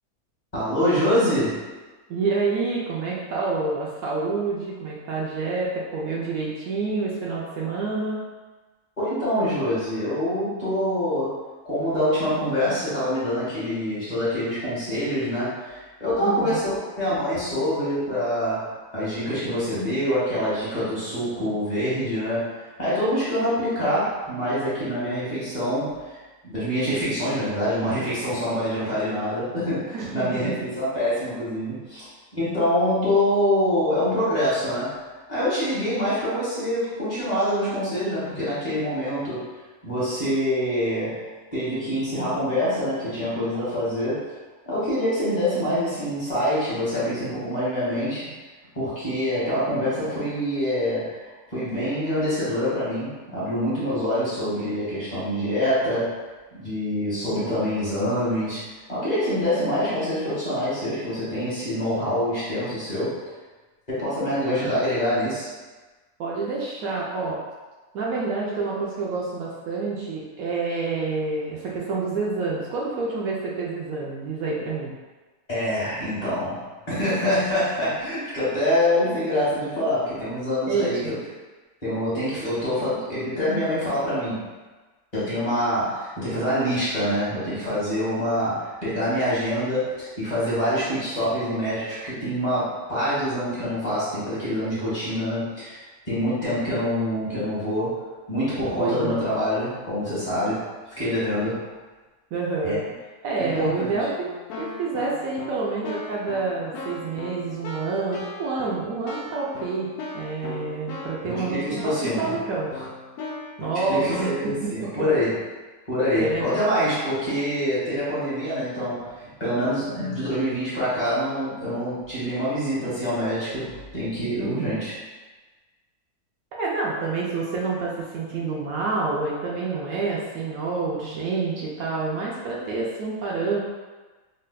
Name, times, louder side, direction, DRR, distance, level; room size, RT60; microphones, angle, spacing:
voice 1, 0.5-1.6 9.0-11.4 11.6-26.0 26.4-35.0 35.3-39.4 39.8-44.2 44.6-48.3 48.7-56.2 56.5-63.2 63.9-65.5 75.5-76.6 76.9-81.1 81.8-84.5 85.1-98.0 98.3-100.7 101.0-101.6 102.6-102.8 103.4-104.0 111.2-112.3 112.8-112.9 113.8-115.4 115.9-125.0, equal, 30° left, -10 dB, 1.1 m, -25 dB
voice 2, 2.1-8.2 16.2-16.6 29.9-30.6 64.5-64.8 66.2-67.4 67.9-74.9 80.7-81.1 98.8-99.2 102.3-102.8 103.2-104.3 104.6-109.9 110.1-112.7 113.6-114.3 114.8-114.9 116.1-117.0 119.9-120.2 124.4-124.8 126.6-133.6, right 4 dB, 70° right, -4 dB, 0.9 m, -28 dB
Keyboard (musical), 104.2-114.5, left 3 dB, 75° left, 1.0 m, -38 dB
4.1 x 2.5 x 2.2 m, 1.3 s
omnidirectional pair, 1.7 m